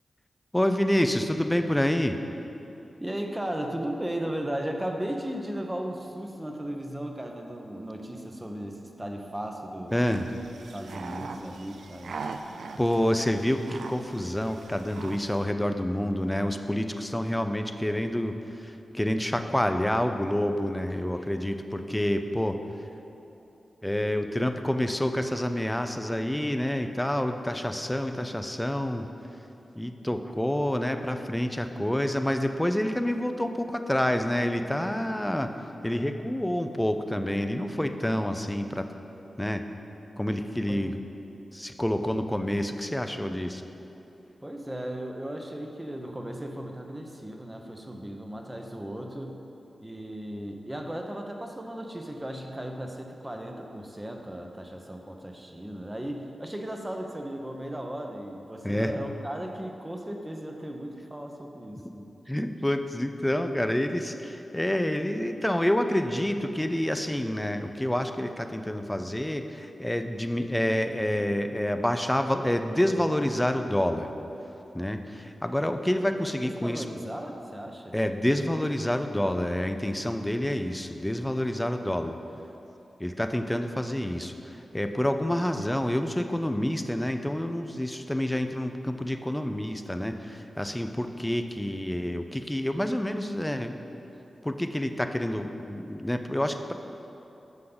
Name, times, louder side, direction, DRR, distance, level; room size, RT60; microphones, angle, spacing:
voice 1, 0.5-2.2 9.9-10.3 12.8-22.6 23.8-29.1 29.8-35.5 35.8-38.9 39.4-39.6 40.2-41.0 41.5-43.6 58.6-58.9 62.3-74.1 74.7-76.8 77.9-82.1 83.0-93.8 94.4-96.7, left 1 dB, 10° left, 7 dB, 0.5 m, -28 dB
voice 2, 3.0-10.0 10.7-12.2 40.7-40.9 44.4-49.4 49.8-62.1 76.4-78.0, right 1 dB, 15° right, 3 dB, 0.9 m, -36 dB
sound 1, 9.9-15.5, right 4 dB, 80° right, 0.4 m, -41 dB
9.4 x 6.6 x 3.9 m, 2.9 s
cardioid pair, 55°, 0 cm